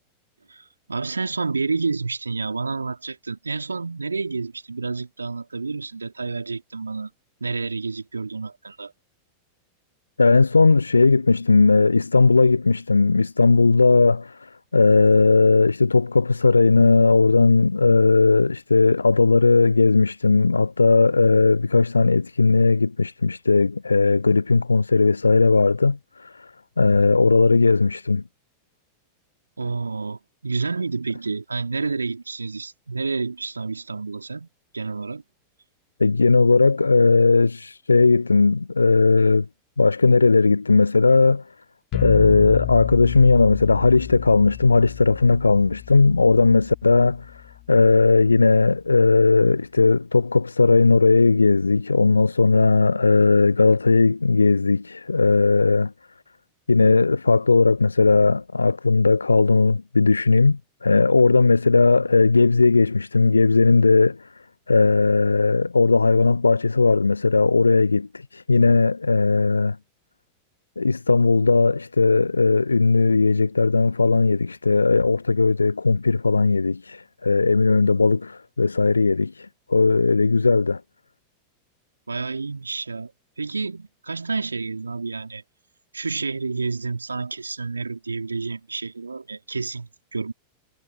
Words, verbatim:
Abi sen son bir yeri gezmiştin ya. Bana anlatacaktın. En son nereye gezmiştin? Birazcık daha anlatabilir misin? Detay verecektin bana. Nereleri gezip gördüğün hakkında. Ya en son şeye gitmiştim, e, İstanbul'a gitmiştim. İstanbul'da e, işte Topkapı Sarayı'nı, oradan e, işte adaları gezmiştim. Hatta e, birkaç tane etkinliğe gitmiştim. İşte e, Gripin konseri vesaire vardı. E, oraları gezmiştim. Oo, güzel miydi peki? Hani nerelere gitmişsiniz? Nerelere gitmişsin abi İstanbul'da sen? Genel olarak. E, genel olarak e, şeye gittim. E, başka nerelere gittim mesela? E, Arkadaşımın yanına mesela Haliç'te kalmıştım. Haliç tarafında kalmıştım. Oradan mesela e, yine e, işte Topkapı Sarayı'nın orayı gezdik. Ondan sonra e, Galata'yı gezdik. E, yine farklı olarak mesela aklımda kaldı mı bir düşüneyim. E, oradan mesela e, Gebze'ye geçmiştim. Gebze'nin de e, orada hayvanat bahçesi vardı mesela, oraya gittik. Yine e, İstanbul'da işte e, ünlü yiyeceklerden falan yedik. İşte e, Ortaköy'de kumpir falan yedik. E, Eminönü'nde balık vesaire yedik. O öyle güzeldi. Bayağı iyiymiş ya. Peki kaç tane şey gezdin abi yani? Şu şehri gezdim sana kesin öneririm diyebileceğim bir şehir var mı? Yani kesin gidip görme.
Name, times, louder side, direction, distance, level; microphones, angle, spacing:
voice 1, 0.5-7.1 7.4-8.9 29.6-34.5 34.7-35.2 82.1-83.1 83.4-85.4 85.9-90.3, right 4 dB, 80° right, 3.9 m, -29 dB
voice 2, 10.2-28.2 36.0-39.5 39.8-41.4 41.9-55.9 56.7-64.3 64.7-69.8 70.8-80.8, left 3 dB, 80° left, 0.5 m, -17 dB
sound 1, 41.9-47.7, left 22 dB, 40° left, 1.1 m, -32 dB
figure-of-eight pair, 90°, 0 cm